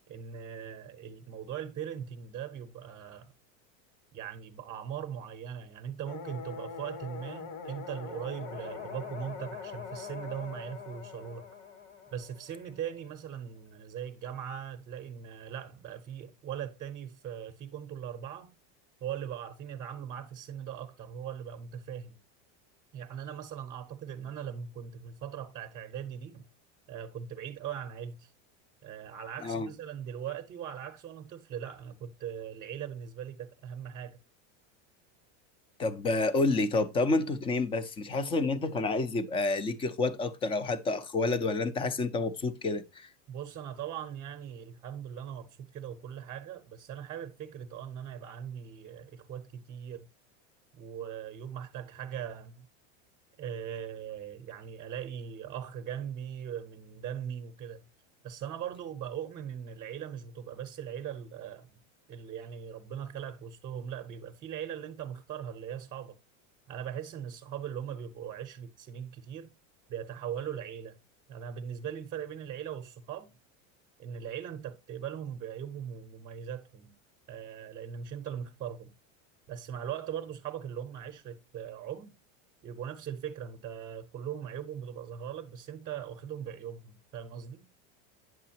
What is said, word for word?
ان الموضوع البيرنتنج ده بيبقى يعني بأعمار معينة. يعني انت ممكن تبقى في وقت ما انت اللي قريب لباباك ومامتك عشان في السن ده هم عرفوا يوصلوا لك، بس في سن تاني مثلا زي الجامعة تلاقي ان لا بقى في ولد تاني في في كنتوا الأربعة هو اللي بقى عارفين يتعاملوا معاه في السن ده أكتر، هو اللي بقى متفاهم. يعني أنا مثلا أعتقد إن أنا لما كنت في الفترة بتاعت إعدادي دي آه، كنت بعيد قوي عن عيلتي. آه، على عكس اه مثلا دلوقتي، وعلى عكس وأنا طفل لا أنا كنت آه، العيلة بالنسبة لي كانت أهم حاجة. طب آه، قول لي، طب طب ما انتوا اتنين بس، مش حاسس ان انت كان عايز يبقى ليك اخوات اكتر او حتى اخ ولد، ولا انت حاسس ان انت مبسوط كده؟ بص انا طبعا يعني الحمد لله انا مبسوط كده وكل حاجه، بس انا حابب فكره اه ان انا يبقى عندي آه، اخوات كتير، ويوم ما احتاج حاجه آه، يعني الاقي اخ جنبي من دمي وكده. بس انا برضو بؤمن ان العيله مش بتبقى بس العيله ال- آه، اللي يعني ربنا خلقك وسطهم، لا بيبقى في العيله اللي انت مختارها اللي هي اصحابك. انا بحس ان الصحاب اللي هم بيبقوا عشرة سنين كتير بيتحولوا لعيله. يعني انا بالنسبه لي الفرق بين العيله والصحاب ان العيله انت بتقبلهم بعيوبهم ومميزاتهم، آه لان مش انت اللي مختارهم. بس مع الوقت برضو اصحابك اللي هم عشرة آه، عمر بيبقوا نفس الفكره، انت كلهم عيوبهم بتبقى ظاهره لك بس انت واخدهم بعيوبهم. فاهم قصدي؟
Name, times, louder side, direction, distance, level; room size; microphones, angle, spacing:
voice 1, 0.1-3.3 4.1-11.5 12.1-18.5 19.0-22.2 22.9-26.5 26.9-28.3 28.8-34.2 43.3-50.1 50.8-52.7 53.4-57.8 58.2-61.8 62.1-66.2 66.7-69.5 69.9-71.0 71.3-73.4 74.0-77.0 77.3-78.9 79.5-82.1 82.6-87.7, right 9 dB, 25° right, 0.8 m, -40 dB
sound 1, 6.1-13.0, left 6 dB, 65° left, 1.9 m, -43 dB
voice 2, 35.8-43.1, left 3 dB, 15° left, 0.5 m, -29 dB
9.3 x 6.6 x 2.8 m
supercardioid pair, 160°, 37 cm